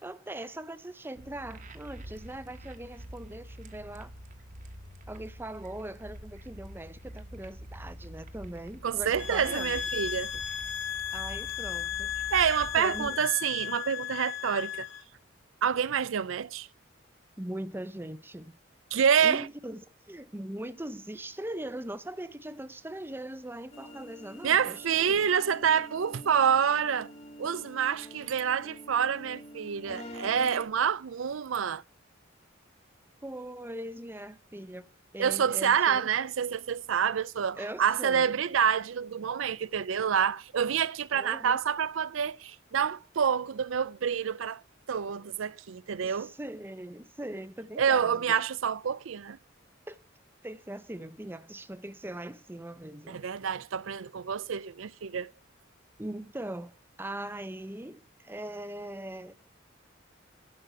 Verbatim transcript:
Eu tenho, só que antes de entrar, antes, né? Vai que alguém respondeu, deixa eu ver lá. Alguém falou, eu quero ver quem deu médico, eu tenho curiosidade, né, também. Com certeza, minha filha. Aí, pronto. É, uma pergunta assim, uma pergunta retórica. Alguém mais deu match? Muita gente. Quê? Muitos, muitos estrangeiros. Não sabia que tinha tantos estrangeiros lá em Fortaleza, não. Minha filha, você tá por fora. Os machos que vêm lá de fora, minha filha, é uma ruma. Pois, minha filha. Eu sou do Ceará, eu... né? Não sei se você sabe, eu sou eu a sei. celebridade do momento, entendeu? Lá. Eu vim aqui para Natal só para poder dar um pouco do meu brilho para todos aqui, entendeu? Sim, sim. Eu, eu me acho só um pouquinho, né? Tem que ser assim, meu filho. A autoestima tem que ser lá em cima mesmo. É verdade, tô aprendendo com você, viu, minha filha? Então, aí... É...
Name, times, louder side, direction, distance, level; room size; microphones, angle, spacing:
voice 1, 0.0-4.1 5.1-9.8 11.1-12.3 12.8-13.2 17.4-18.5 19.2-25.3 33.2-34.9 35.1-36.1 37.5-38.3 41.1-41.6 46.0-48.4 49.9-50.0 50.4-53.2 56.0-59.3, right 1 dB, 10° right, 0.7 m, -41 dB
sound 1, 1.1-13.2, right 1 dB, 40° right, 1.3 m, -46 dB
voice 2, 8.8-10.3 12.3-14.9 15.6-16.7 18.9-19.4 24.4-27.1 27.4-31.8 35.2-44.6 44.9-46.3 47.8-49.4 53.1-55.3, right 7 dB, 85° right, 0.5 m, -27 dB
sound 2, 9.2-15.0, left 9 dB, 65° left, 0.9 m, -35 dB
sound 3, 23.7-30.7, equal, 35° left, 2.7 m, -47 dB
11.0 x 6.4 x 9.2 m
head